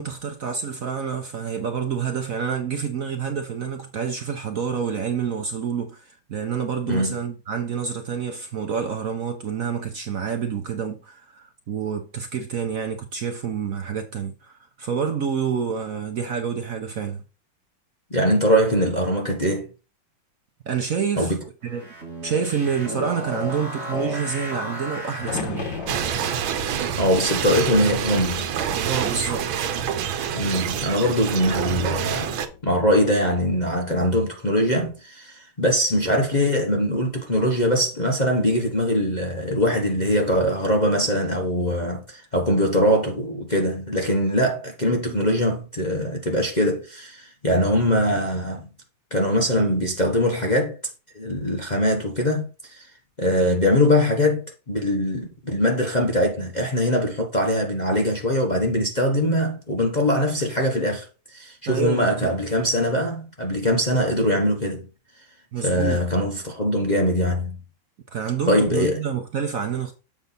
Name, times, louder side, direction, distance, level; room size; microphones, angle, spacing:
voice 1, 0.0-17.2 20.7-21.3 21.6-21.9 22.2-25.7 28.8-29.7 61.7-62.3 65.5-66.0 68.1-69.9, right 7 dB, 55° right, 1.0 m, -28 dB
voice 2, 18.1-19.7 21.2-21.4 27.0-28.5 30.3-48.7 49.1-50.8 51.1-52.9 53.2-64.8 65.6-67.6 68.5-69.0, equal, 30° left, 0.8 m, -22 dB
sound 1, 21.7-26.1, equal, 35° right, 2.4 m, -33 dB
sound 2, 25.2-29.2 29.6-30.3 32.2-32.7, left 5 dB, 70° left, 2.1 m, -38 dB
sound 3, 25.9-32.5, right 8 dB, 85° right, 1.6 m, -27 dB
7.3 x 5.5 x 4.1 m
omnidirectional pair, 2.1 m